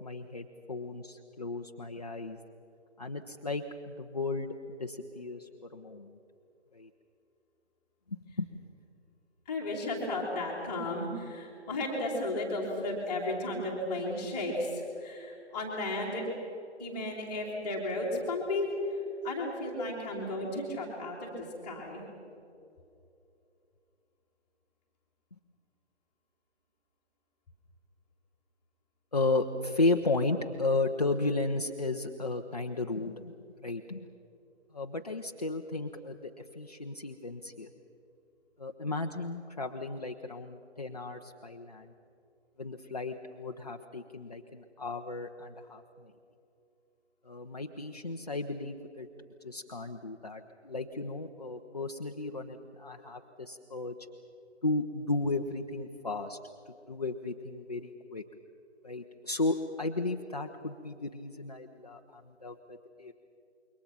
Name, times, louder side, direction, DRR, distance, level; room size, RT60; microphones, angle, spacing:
voice 1, 0.0-2.4 3.0-6.1 6.7-6.9 8.1-8.5 29.1-33.3 33.6-34.1 34.7-37.7 38.6-41.9 42.6-46.1 47.2-49.1 49.4-53.9 54.6-56.4 56.9-58.2 58.8-63.1, left 3 dB, 35° left, 2 dB, 0.8 m, -34 dB
voice 2, 9.5-16.3 16.8-22.0, left 2 dB, 10° left, -4 dB, 2.0 m, -34 dB
27.0 x 23.0 x 5.9 m, 2.7 s
figure-of-eight pair, 155°, 35 cm